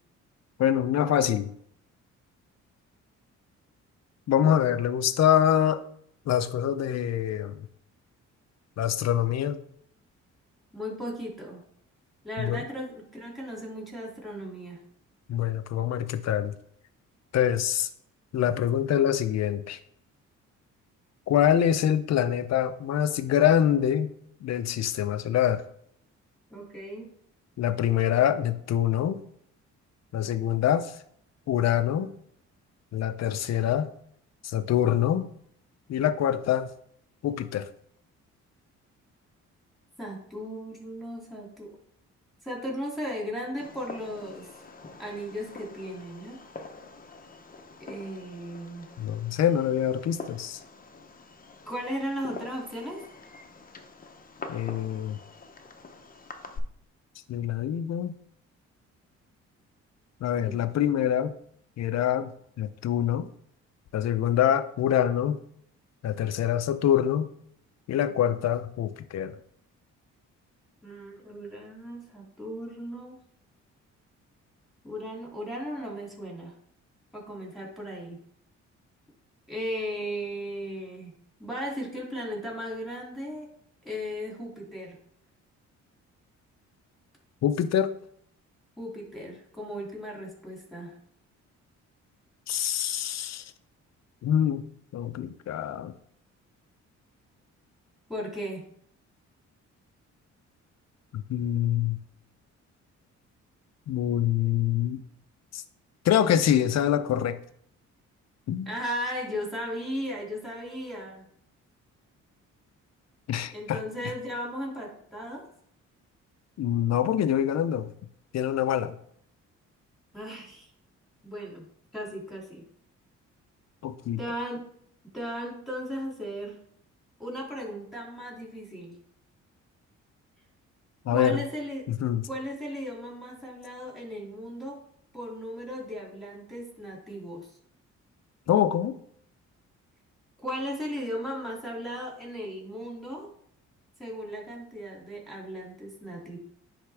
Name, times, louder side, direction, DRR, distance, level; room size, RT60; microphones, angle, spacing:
voice 1, 0.6-1.5 4.3-5.8 6.3-7.6 8.8-9.6 12.4-12.6 15.3-16.5 17.3-17.9 18.3-19.8 21.3-24.1 24.4-25.6 27.6-29.2 30.1-31.0 31.5-32.1 32.9-33.9 34.4-35.3 35.9-36.7 37.2-37.7 49.0-50.6 54.5-55.2 57.3-58.1 60.2-61.3 61.8-63.3 63.9-65.4 66.0-67.3 67.9-69.3 87.4-87.9 92.5-93.5 94.2-94.7 94.9-95.9 101.1-102.0 103.9-105.0 105.5-105.6 106.0-107.4 108.5-108.7 113.3-113.8 116.6-117.9 118.3-119.0 123.8-124.2 131.0-131.4 131.9-132.3 138.5-139.0, left 10 dB, 60° left, 11 dB, 0.6 m, -25 dB
voice 2, 10.7-11.6 12.2-14.8 26.5-27.1 40.0-41.8 42.4-44.5 45.0-46.4 47.8-48.9 51.7-53.0 60.4-60.7 70.8-73.2 74.8-76.5 77.1-78.2 79.5-83.5 83.8-85.0 88.8-91.0 98.1-98.6 108.7-111.2 113.5-115.4 120.1-120.7 121.2-121.7 121.9-122.6 124.2-124.7 125.1-126.6 127.2-129.0 131.1-131.8 132.3-134.8 135.1-137.5 140.4-143.3 144.0-146.4, equal, ahead, -2 dB, 2.7 m, -36 dB
Fireworks, 43.6-56.6, left 4 dB, 30° left, 0.8 m, -46 dB
9.6 x 3.6 x 3.5 m, 0.66 s
cardioid pair, 90°, 30 cm